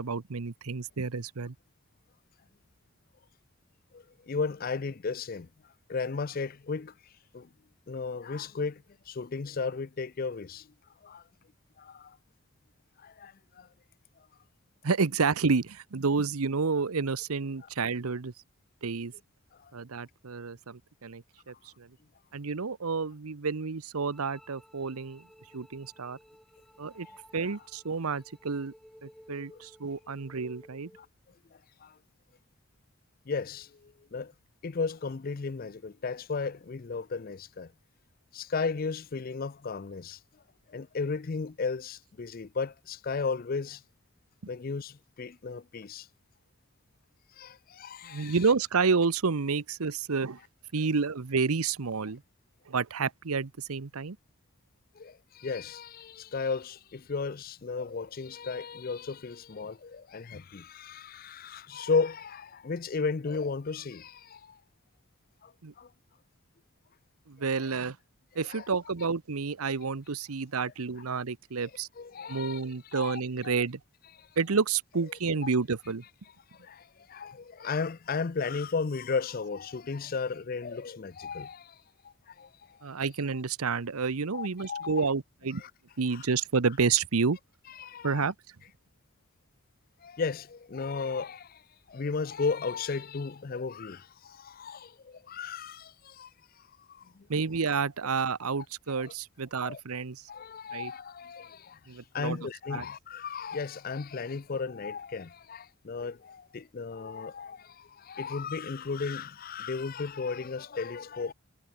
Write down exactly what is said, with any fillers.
about many things there as well. Even I did the same. Grandma said, "Quick, no, wish quick, shooting star will take your wish." Exactly, those you know innocent childhood days, uh, that were something exceptional. And you know, uh, we, when we saw that uh, falling shooting star, uh, it felt so magical, it felt so unreal, right? Yes, the, it was completely magical. That's why we love the night sky. Sky gives feeling of calmness, and everything else busy. But sky always uh, gives pe- uh, peace. You know, sky also makes us uh, feel very small but happy at the same time. Yes, sky also. If you are uh, watching sky, we also feel small and happy. So, which event do you want to see? Well, uh, if you talk about me, I want to see that lunar eclipse, moon turning red. It looks spooky and beautiful. I am I am planning for meteor shower. Shooting star rain looks magical. Uh, I can understand. Uh, you know, we must go outside the city just for the best view, perhaps. Yes, no, we must go outside to have a view. Maybe at uh, outskirts with our friends, right? And with I am lot of planning. snacks. Yes, I am planning for a night camp. No, the, no, it would be including. They would be providing us telescope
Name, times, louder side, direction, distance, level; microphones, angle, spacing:
voice 1, 0.0-1.5 14.8-18.3 18.8-19.1 19.7-21.9 22.3-25.2 25.5-26.2 26.8-27.1 27.3-28.7 29.0-30.9 48.0-50.4 50.7-52.2 52.7-54.2 65.6-65.7 67.3-68.0 68.3-71.9 72.3-73.8 74.4-76.0 82.8-85.6 86.0-87.4 88.0-88.3 97.3-100.2 100.7-100.9 101.9-102.9, right 5 dB, 85° right, 0.8 m, -30 dB
voice 2, 3.9-5.5 5.9-6.9 7.3-7.5 7.9-8.8 9.1-10.6 11.0-11.2 11.8-12.2 13.0-13.3 13.6-13.7 29.5-29.6 30.1-30.2 31.0-31.1 31.8-31.9 33.3-34.3 34.6-37.7 38.3-40.2 40.7-43.8 44.5-46.1 47.4-48.3 55.0-64.5 65.4-65.5 65.8-65.9 68.5-68.6 72.0-72.6 72.9-73.2 76.6-76.8 77.1-81.7 82.4-82.5 84.3-85.1 87.8-88.3 90.0-91.6 91.9-96.3 96.9-97.0 99.0-99.1 99.6-99.8 100.3-101.8 102.1-111.3, left 4 dB, 40° left, 0.5 m, -34 dB
sound 1, 24.1-31.1, equal, ahead, 4.7 m, -56 dB
head